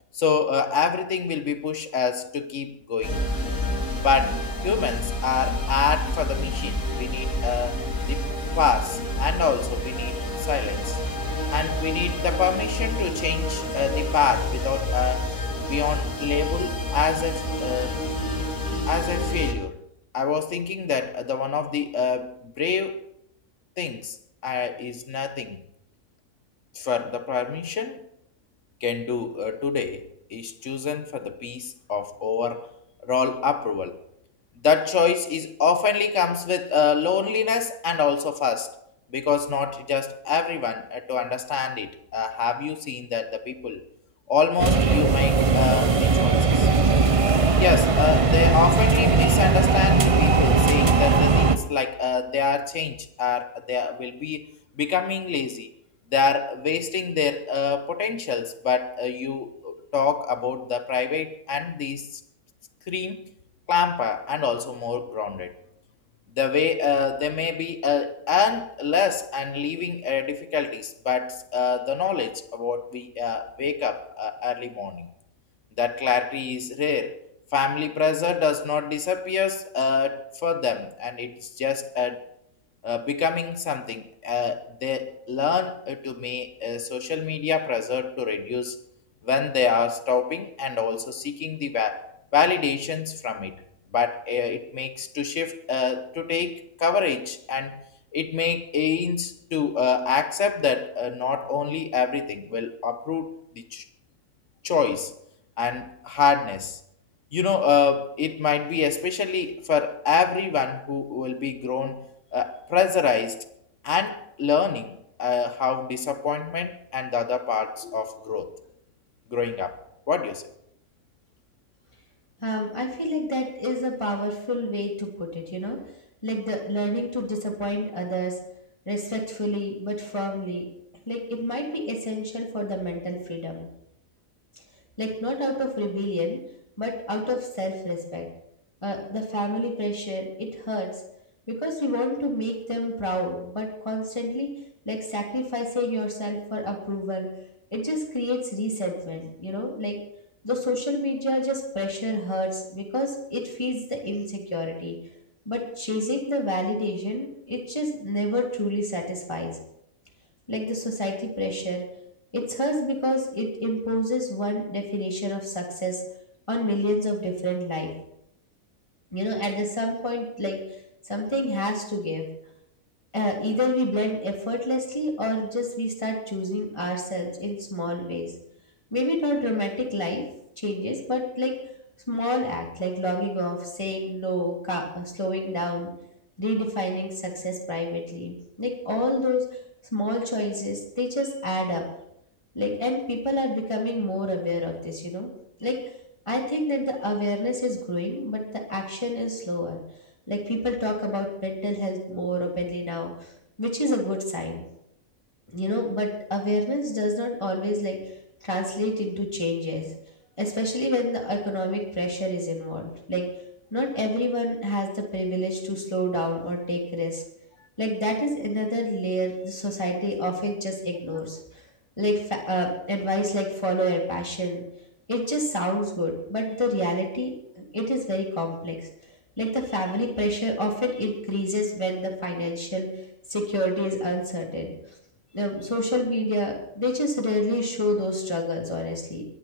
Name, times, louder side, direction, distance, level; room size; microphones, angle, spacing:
voice 1, 0.1-3.2 4.0-7.8 8.1-8.2 8.6-11.0 11.5-15.3 15.7-17.9 18.9-19.8 20.1-23.1 23.8-24.2 24.4-25.6 26.7-28.0 28.8-32.7 33.0-33.9 34.6-38.7 39.1-43.8 44.3-46.7 47.6-54.4 54.8-55.7 56.1-62.2 62.9-63.3 63.7-65.5 66.4-75.1 75.8-77.1 77.5-82.2 82.8-88.8 89.2-92.0 92.3-93.5 93.9-97.8 98.1-103.8 104.6-105.1 105.6-106.8 107.3-112.1 112.3-113.4 113.8-118.5 119.3-119.8 120.1-120.4, left 6 dB, 65° left, 1.3 m, -26 dB
sound 1, 3.0-19.5, left 1 dB, 85° left, 2.8 m, -28 dB
sound 2, 44.6-51.6, right 4 dB, 30° right, 0.7 m, -19 dB
voice 2, 122.4-125.8 126.2-128.3 128.9-130.7 131.1-133.7 135.0-136.4 136.8-138.3 138.8-140.9 141.5-144.5 144.9-147.3 147.7-150.0 150.4-155.0 155.5-159.6 160.5-161.8 162.3-166.0 166.5-167.9 169.1-170.6 171.0-172.3 173.1-178.3 178.9-180.2 180.6-181.5 182.1-185.9 186.4-189.4 189.9-191.9 192.6-195.3 195.6-195.8 196.3-199.8 200.3-203.3 203.6-204.6 205.5-208.1 208.4-209.9 210.4-213.3 213.7-217.2 217.8-221.6 222.0-224.6 225.1-228.9 229.4-234.7 235.3-239.2, left 1 dB, 20° left, 3.5 m, -28 dB
22.5 x 11.0 x 4.6 m
omnidirectional pair, 1.4 m